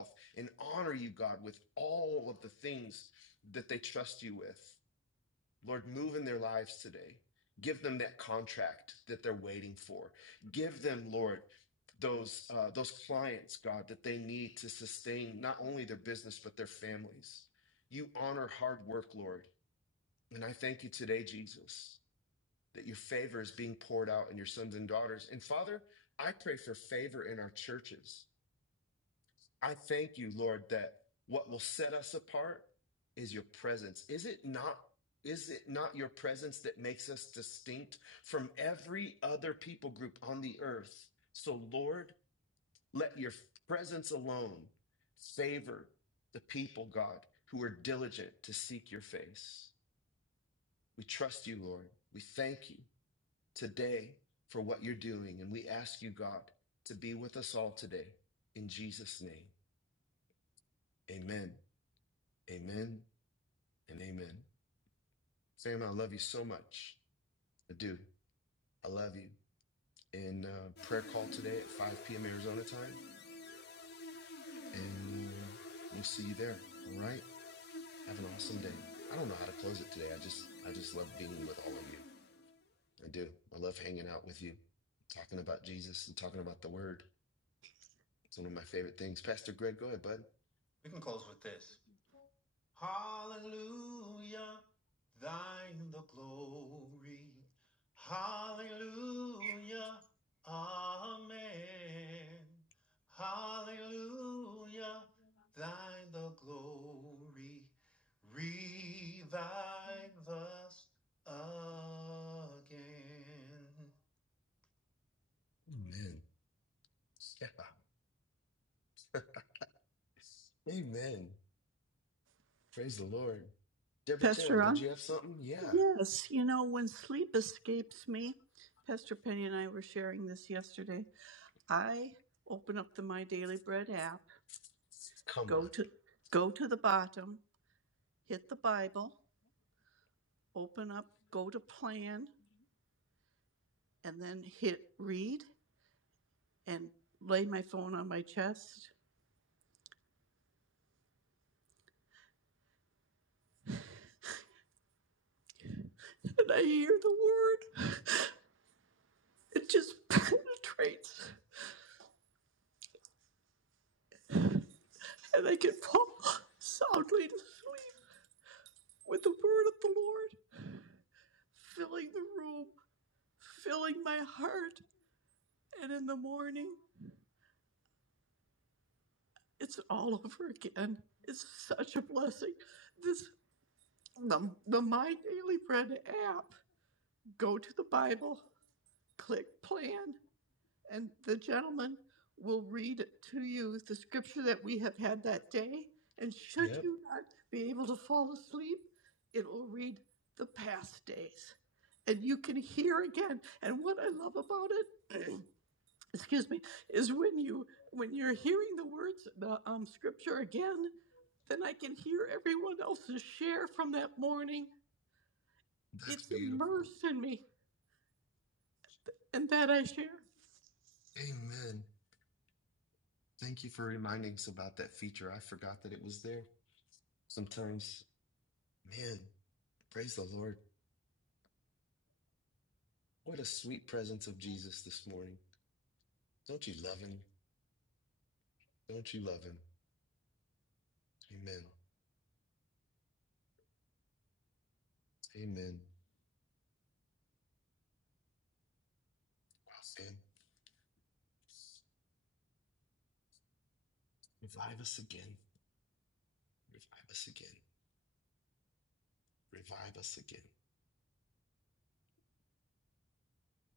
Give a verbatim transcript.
and honor you, God, with all of the things that they trust you with. Lord, move in their lives today. Give them that contract that they're waiting for. Give them, Lord, those uh, those clients, God, that they need to sustain not only their business, but their families. You honor hard work, Lord. And I thank you today, Jesus, that your favor is being poured out in your sons and daughters. And Father, I pray for favor in our churches. I thank you, Lord, that what will set us apart is your presence. Is it not Is it not your presence that makes us distinct from every other people group on the earth? So, Lord, let your presence alone favor the people, God, who are diligent to seek your face. We trust you, Lord. We thank you today for what you're doing, and we ask you, God, to be with us all today. In Jesus' name, amen, amen, and amen. Sam, I love you so much. I do. I love you. And uh, prayer call today at five p.m. Arizona time. And uh, we'll see you there. All right? Have an awesome day. I don't know how to close it today. I just, I just love being with all of you. I do. I love hanging out with you, talking about Jesus and talking about the Word. It's one of my favorite things. Pastor Greg, go ahead, bud. We can close with this. Hallelujah. Thine the glory, hallelujah, amen, hallelujah, thine the glory, revive us again. Amen. Yeah. Amen. Praise the Lord. Deborah Pastor Taylor, Ron? Did you have something? Yeah. Yes. You know, when sleep escapes me, Pastor Penny and I were sharing this yesterday. I open up the My Daily Bread app, Come go on. to go to the bottom, hit the Bible, open up, go to plan, and then hit read, and lay my phone on my chest. And I hear the word. It just penetrates. And I can fall soundly to sleep with the word of the Lord filling the room, filling my heart. And in the morning, it's all over again. It's such a blessing. This The, the My Daily Bread app, go to the Bible, click plan, and the gentleman will read to you the scripture that we have had that day. And should Yep. you not be able to fall asleep, it will read the past days. And you can hear again. And what I love about it, excuse me, is when, you, when you're hearing the words, the um, scripture again, then I can hear everyone else's share from that morning. That's it's beautiful. Immersed in me. And that I share. Amen. Thank you for reminding us about that feature. I forgot that it was there. Sometimes, man, praise the Lord. What a sweet presence of Jesus this morning. Don't you love him? Don't you love him? Amen. Amen. Wow, Sam. Revive us again. Revive us again. Revive us again.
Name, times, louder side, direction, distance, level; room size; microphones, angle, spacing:
voice 1, 0.0-4.7 5.6-7.2 7.6-11.6 12.0-17.5 17.9-19.4 20.3-22.0 22.7-28.2 29.6-30.9 31.3-32.6 33.2-34.8 35.2-41.1 41.3-42.1 42.9-44.7 45.2-45.9 46.5-47.2 47.5-49.7 51.0-51.9 52.1-52.9 53.6-54.1 54.5-56.5 56.9-58.1 58.5-59.5 61.1-61.6 62.5-63.0 63.9-64.4 65.6-66.9 67.7-68.0 68.8-69.3 70.1-73.0 74.7-75.6 75.9-77.2 78.1-78.8 79.1-82.0 83.0-84.6 85.1-87.0 88.3-90.2 92.1-92.3 115.7-116.2 117.2-117.7 119.0-119.4 120.2-121.3 122.7-123.5 124.1-125.8 134.5-134.6 134.9-135.7 176.6-176.7 196.6-196.8 207.8-207.9 211.1-211.2 215.9-216.6 221.1-221.8 223.4-226.5 227.3-228.0 228.8-229.3 229.9-230.6 233.3-235.4 236.5-237.2 238.9-239.6 241.3-241.7 245.3-245.9 249.7-250.2 251.5-251.8 254.4-255.4 256.9-257.6 259.5-260.4, left 4 dB, 80° left, 0.9 m, -42 dB
sound 1, 70.8-82.6, left 2 dB, 55° left, 1.0 m, -49 dB
voice 2, 90.8-91.8 92.8-94.6 95.1-97.5 98.0-100.0 100.4-102.6 103.1-105.1 105.5-110.9 111.2-113.9, equal, 5° left, 1.7 m, -48 dB
voice 3, 124.2-124.8 125.6-128.3 128.9-132.1 132.5-134.2 135.5-135.7 136.3-137.4 138.3-139.1 140.5-141.0 141.3-142.3 144.0-145.4 146.7-146.9 147.2-148.9 153.7-154.4 155.6-158.4 159.5-162.0 164.3-164.6 165.0-168.2 168.5-168.6 169.1-170.9 171.7-172.7 173.4-174.7 175.7-176.7 177.0-177.1 179.6-181.0 181.3-183.3 184.2-186.4 187.4-188.4 189.2-190.1 190.8-192.0 192.4-195.8 196.2-197.2 197.5-198.8 199.3-200.0 200.4-201.5 202.1-205.4 206.1-207.6 207.9-210.9 211.5-214.7 216.1-217.4 219.3-220.2, right 4 dB, 80° right, 0.8 m, -36 dB
25.0 x 12.0 x 3.8 m
head